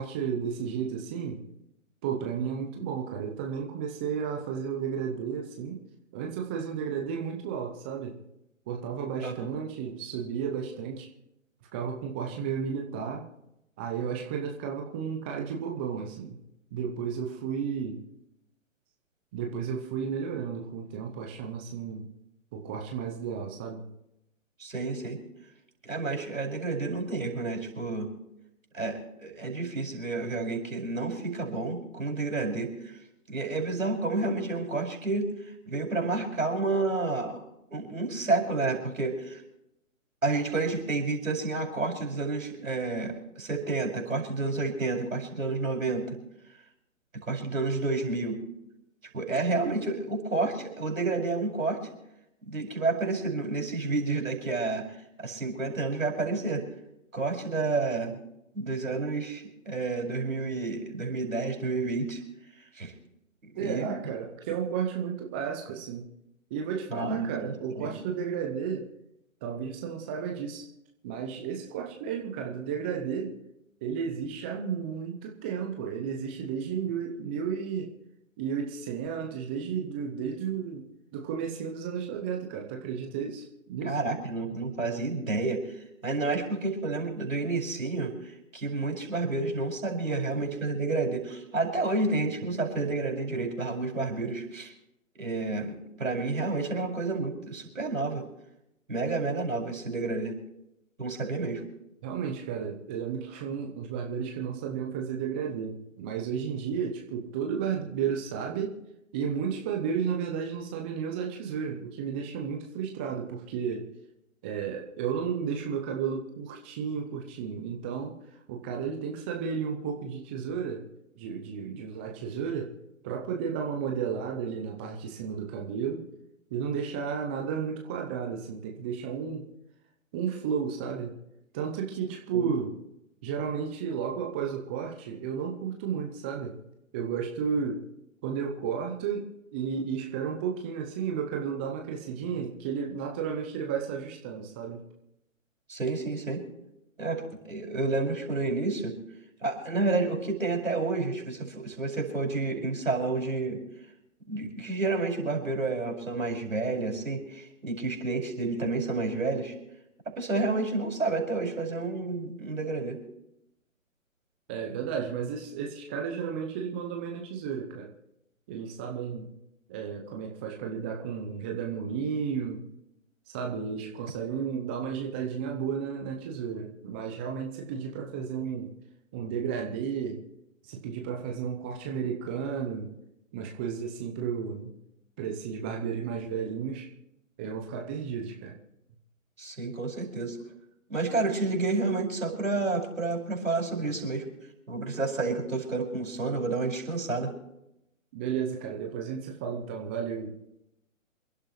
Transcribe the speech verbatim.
desse jeito assim, pô, pra mim é muito bom, cara. Eu também comecei a fazer o degradê assim. Antes eu fazia um degradê muito alto, sabe? Cortava Aham. bastante, subia bastante, ficava com um corte meio militar. Aí eu acho que eu ainda ficava com um cara de bobão, assim. Depois eu fui, depois eu fui melhorando com o tempo, achando assim o corte mais ideal, sabe? Sim, sim. É, mas é, degradê não tem erro, né? Tipo, é, é difícil ver, ver alguém que não fica bom com degradê. E é, é bizarro como realmente é um corte que veio para marcar uma, um, um século, né? Porque a gente, quando a gente tem vídeos assim, ah, corte dos anos é, setenta, corte dos anos oitenta, corte dos anos noventa, é corte dos anos dois mil. Tipo, é realmente o corte, o degradê é um corte de- que vai aparecer no- nesses vídeos daqui a, a cinquenta anos, vai aparecer. Corte da, dos anos é, dois mil e, dois mil e dez, dois mil e vinte. Será, E, cara? Porque é um corte muito básico, assim. E vou te falar, ah, cara, o corte do degradê, talvez você não saiba disso, mas esse corte mesmo, cara, do degradê, ele existe há muito tempo. Ele existe desde mil, mil e oitocentos, desde, do- desde o do comecinho dos anos noventa, cara. Tu acredita isso? Nisso? caraca, não, não fazia ideia. Mas não é porque, tipo, eu lembro do do inicinho que muitos barbeiros não sabiam realmente fazer degradê. Até hoje tem gente que não sabe fazer degradê direito, barra alguns barbeiros. É, pra mim, realmente era uma coisa muito super nova. Mega, mega nova esse degradê. Não sabia mesmo. Realmente, cara, eu lembro que tinha um- uns barbeiros que não sabiam fazer degradê. Mas hoje em dia, tipo, todo barbeiro sabe e muitos barbeiros, na verdade, não sabem nem usar tesoura, o que me deixa muito frustrado, porque é, eu não deixo meu cabelo curtinho, curtinho. Então, o cara ele tem que saber ali um pouco de tesoura, de, de, de usar a tesoura, para poder dar uma modelada ali na parte de cima do cabelo e não deixar nada muito quadrado, assim. Tem que deixar um um flow, sabe? Tanto que, tipo, geralmente logo após o corte, eu não curto muito, sabe? Eu gosto quando eu corto e, e espero um pouquinho assim, e meu cabelo dá uma crescidinha, que ele naturalmente ele vai se ajustando, sabe? Sim, sim, sim. É, eu lembro, tipo, no início. Ah, na verdade, o que tem até hoje, tipo, se, for- se você for de, em salão de, de- que geralmente o barbeiro é uma pessoa mais velha, assim, e que os clientes dele também são mais velhos, a pessoa realmente não sabe até hoje fazer um, um degradê. É verdade, mas esses, esses caras geralmente eles mandam bem na tesoura, cara. Eles sabem é, como é que faz para lidar com um redemoinho, sabe? Eles conseguem dar uma ajeitadinha boa na, na tesoura. Mas realmente se pedir para fazer um, um degradê, se pedir para fazer um corte americano, umas coisas assim para esses barbeiros mais velhinhos, é, vão ficar perdidos, cara. Sim, com certeza. Mas, cara, eu te liguei realmente só pra, pra, pra falar sobre isso mesmo. Eu vou precisar sair, que eu tô ficando com sono, eu vou dar uma descansada. Beleza, cara. Depois a gente se fala então. Valeu.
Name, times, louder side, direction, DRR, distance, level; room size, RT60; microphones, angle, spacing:
voice 1, 0.0-1.4 2.0-5.8 6.1-8.2 8.7-11.1 11.7-13.2 13.8-16.4 16.7-18.0 19.3-22.1 22.5-23.8 63.6-66.1 66.5-68.9 69.4-70.7 71.0-73.3 73.8-77.9 78.4-80.8 81.1-84.0 102.0-108.8 109.1-113.9 114.4-118.1 118.5-120.8 121.2-122.7 123.0-126.0 126.5-129.4 130.1-131.1 131.5-132.7 133.2-136.6 136.9-137.8 138.2-144.8 164.5-167.9 168.5-169.3 169.7-172.6 173.3-178.7 179.1-180.2 180.6-182.9 183.3-184.7 185.2-186.9 187.4-188.5 198.1-200.3, right 7 dB, 10° right, 1 dB, 0.5 m, -33 dB
voice 2, 24.6-25.2 25.8-28.1 28.7-32.9 33.3-35.3 35.7-37.4 37.7-39.4 40.2-46.2 47.1-48.4 49.1-51.8 52.4-56.7 57.1-58.2 58.5-62.2 62.8-62.9 63.4-63.9 66.9-67.9 83.8-85.6 86.0-94.7 95.2-98.3 98.9-100.4 101.0-101.6 132.3-132.5 145.7-146.4 147.0-149.0 149.4-153.6 154.3-159.5 160.1-163.0 189.4-190.4 190.9-194.3 194.7-197.3, right 3 dB, 75° right, 2 dB, 5.3 m, -30 dB
28.0 x 11.5 x 3.1 m, 0.83 s
figure-of-eight pair, 135°, 41 cm